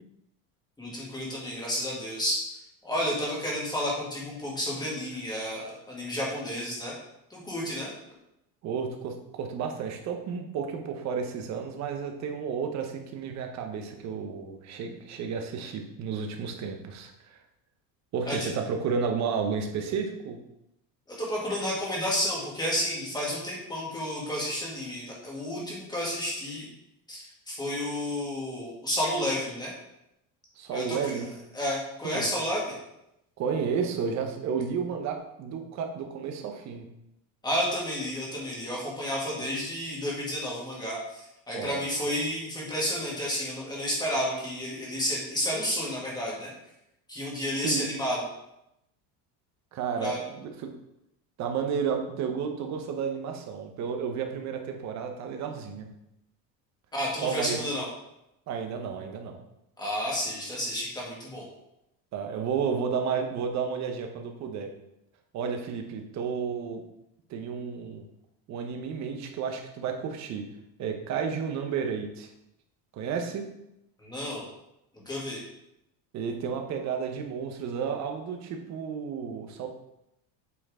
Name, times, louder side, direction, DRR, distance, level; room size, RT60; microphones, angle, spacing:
voice 1, 0.8-2.4 2.8-6.9 7.3-7.9 18.3-18.5 21.1-26.7 27.1-29.7 30.7-31.1 31.5-32.8 37.4-46.5 47.1-48.2 50.0-50.2 56.9-57.9 59.8-61.5 74.0-74.5 74.9-75.4, equal, 10° left, -4 dB, 1.9 m, -31 dB
voice 2, 8.6-17.4 18.1-20.4 30.6-31.3 32.0-32.3 33.4-36.9 41.6-41.8 47.6-47.9 49.7-50.7 51.4-55.9 57.2-57.6 58.5-59.4 62.1-64.7 65.3-66.8 67.3-68.0 68.5-70.4 70.8-72.3 72.9-73.4 76.1-79.7, right 6 dB, 40° right, 4 dB, 1.0 m, -32 dB
8.4 x 4.4 x 3.7 m, 0.85 s
cardioid pair, 155°, 42 cm